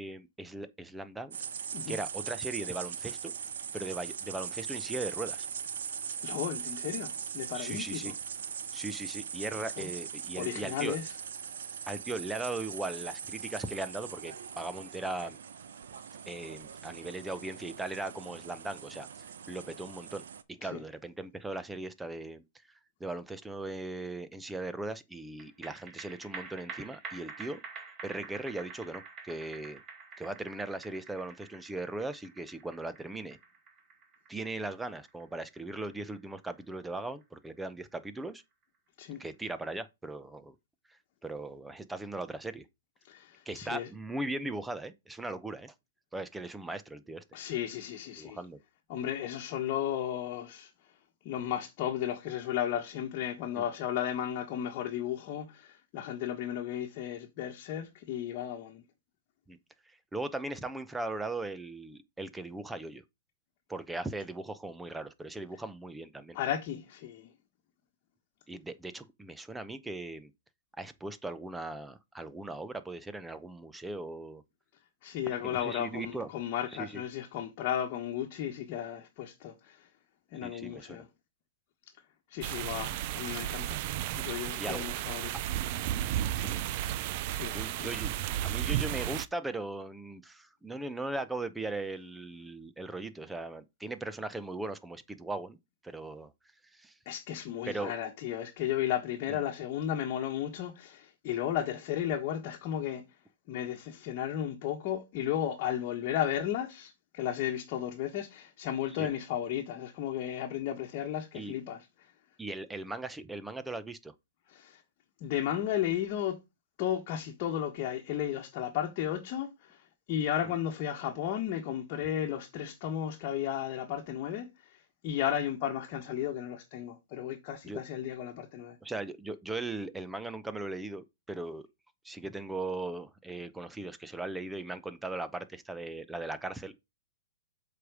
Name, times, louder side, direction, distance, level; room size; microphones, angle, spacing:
voice 1, 0.0-1.4 1.9-3.3 3.7-5.5 7.5-8.1 8.7-11.0 11.9-15.4 16.3-19.1 19.5-22.4 23.0-27.6 28.0-29.8 30.2-33.4 34.3-38.4 39.2-40.5 41.2-42.6 43.5-45.7 46.1-47.2 48.2-48.6 53.6-53.7 59.5-59.6 60.1-63.0 63.7-66.4 68.5-70.3 70.8-74.4 75.3-76.3 76.7-77.0 80.4-81.0 84.6-84.8 86.4-86.6 87.5-95.6 95.8-96.3 96.7-96.9 97.7-97.9 99.3-99.4 108.9-109.1 111.3-111.5 112.4-114.1 120.4-120.5 127.6-127.8 128.8-131.7 132.0-136.8, right 2 dB, 5° right, 0.7 m, -38 dB
sound 1, 1.3-20.4, right 7 dB, 75° right, 0.9 m, -40 dB
voice 2, 6.2-8.1 9.8-9.9 10.4-11.0 20.6-20.8 39.0-39.2 43.1-43.9 47.3-48.4 48.9-50.7 51.2-58.8 66.3-67.3 75.0-79.8 80.3-81.1 82.3-83.8 84.1-85.3 87.3-87.9 97.0-103.0 103.5-111.8 114.5-114.8 115.2-116.4 116.8-119.8 120.1-124.5 125.0-128.8, left 10 dB, 40° left, 1.4 m, -34 dB
sound 2, 25.4-38.1 38.4-38.5, right 5 dB, 25° right, 2.0 m, -48 dB
sound 3, 82.4-89.3, right 12 dB, 40° right, 0.5 m, -33 dB
7.7 x 5.0 x 4.9 m
hypercardioid pair, 145°, 0 cm